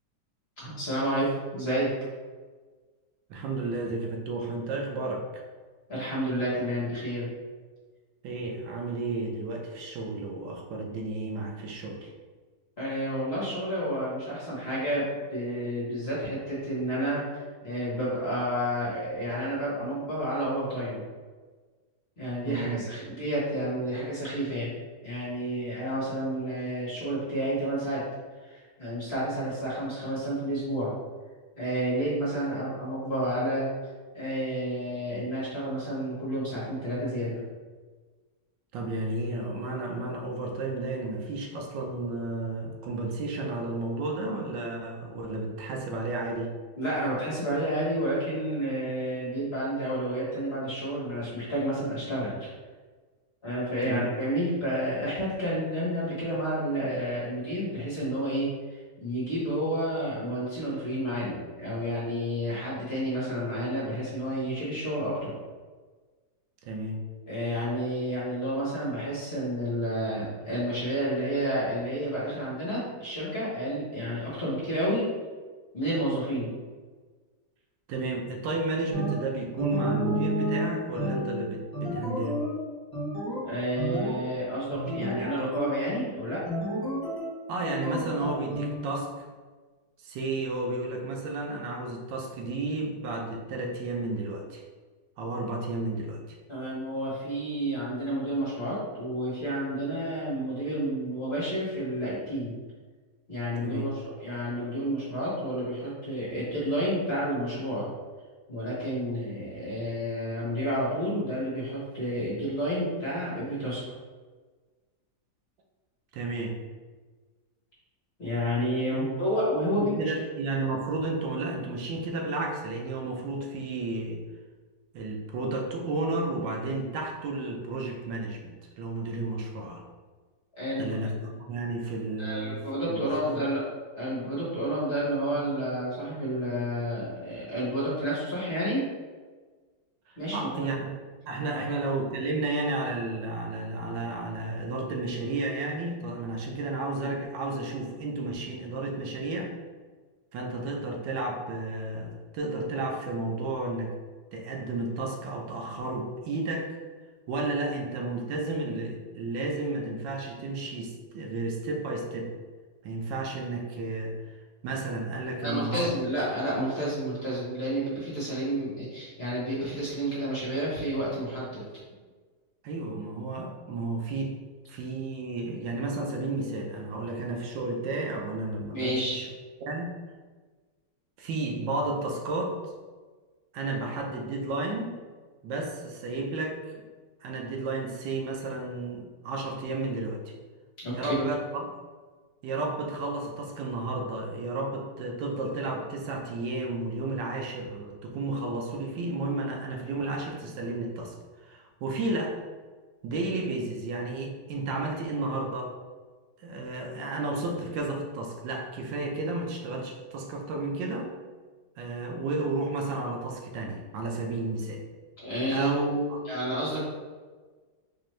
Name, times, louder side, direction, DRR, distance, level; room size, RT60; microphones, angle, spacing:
voice 1, 0.6-1.9 5.9-7.3 12.8-21.0 22.2-24.7 25.0-28.0 28.4-30.9 31.6-33.7 34.1-37.4 46.8-52.5 53.4-65.3 67.3-75.0 75.7-76.5 83.4-86.4 96.5-102.6 103.3-107.9 108.5-113.8 118.2-119.9 130.6-130.9 132.2-133.6 134.0-138.9 140.2-140.7 141.5-141.6 165.4-171.6 178.7-179.2 190.8-191.3 215.2-215.7 216.3-216.8, equal, 40° left, -8 dB, 1.3 m, -30 dB
voice 2, 3.3-5.4 8.2-12.1 22.5-22.8 38.7-46.5 53.8-54.0 66.6-67.0 77.9-82.4 87.5-89.3 90.0-94.6 95.2-96.4 103.6-103.9 116.1-116.6 118.9-119.1 119.8-124.2 124.9-129.8 130.8-132.6 132.9-133.4 140.3-140.9 141.3-149.6 150.3-153.9 154.3-156.7 157.3-162.3 162.8-164.2 164.6-165.9 172.6-174.3 174.7-179.3 179.6-179.9 181.2-182.6 183.5-185.0 185.4-186.7 187.2-190.2 190.9-191.7 192.4-201.1 201.4-202.4 203.0-205.7 206.4-211.1 211.8-214.8 215.5-216.2, right 2 dB, 85° right, 1 dB, 1.4 m, -32 dB
sound 1, 78.9-79.2 79.6-82.6 82.9-83.5 83.8-84.2 84.7-85.8 86.5-87.3 87.6-88.8, equal, 20° left, 0.7 m, -30 dB
4.5 x 2.5 x 3.1 m, 1.4 s
omnidirectional pair, 1.9 m